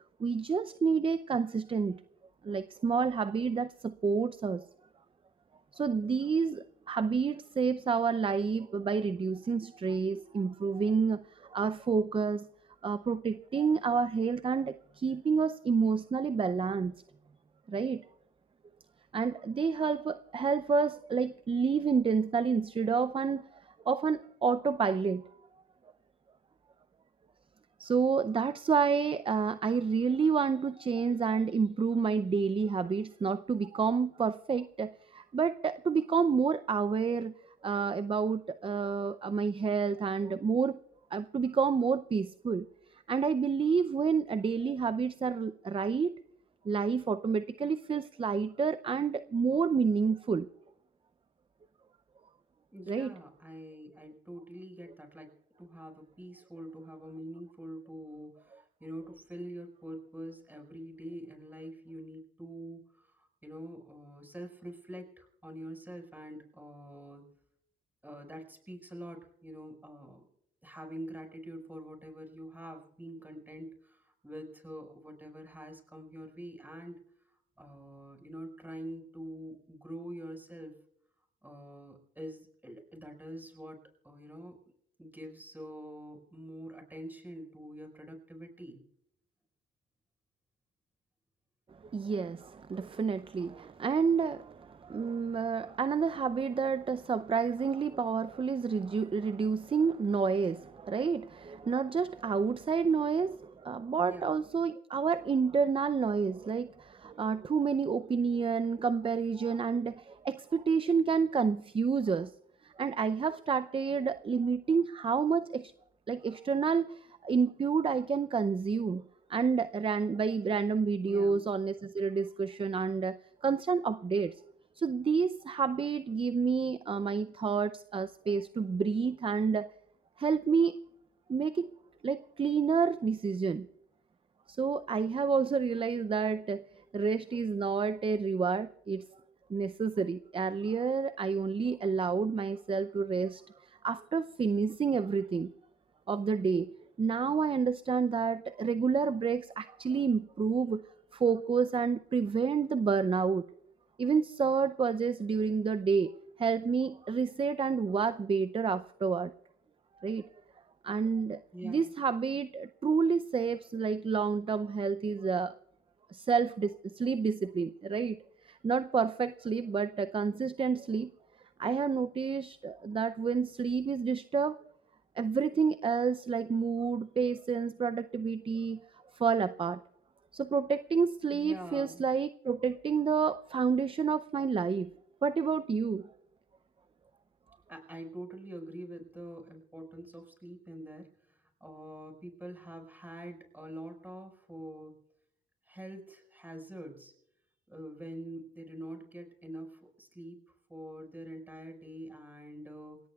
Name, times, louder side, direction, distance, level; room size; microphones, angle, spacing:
voice 1, 0.2-2.0 2.4-4.7 5.7-12.5 12.8-17.0 17.7-18.0 19.1-25.2 27.8-37.3 37.6-40.8 41.1-42.7 43.1-46.2 46.6-50.5 52.9-53.1 91.8-112.3 112.6-115.7 116.1-119.0 119.3-124.4 124.8-129.7 130.2-130.8 131.3-131.7 132.0-133.7 134.5-136.6 136.9-139.1 139.5-145.5 146.1-146.7 147.0-150.8 151.1-153.4 154.0-156.1 156.4-159.3 160.0-160.3 160.8-165.6 166.1-168.2 168.4-171.1 171.6-174.6 175.2-178.8 179.1-179.8 180.3-184.9 185.2-186.0, right 5 dB, 25° right, 0.5 m, -29 dB
voice 2, 52.7-55.3 55.6-67.2 68.0-70.3 70.6-77.0 77.6-80.7 81.4-84.6 85.0-88.8 104.0-104.4 121.1-121.4 161.5-161.9 181.3-182.0 187.7-195.0 195.6-197.1 197.7-203.0, right 1 dB, 10° right, 5.1 m, -45 dB
28.0 x 17.5 x 2.4 m
cardioid pair, 90°, 20 cm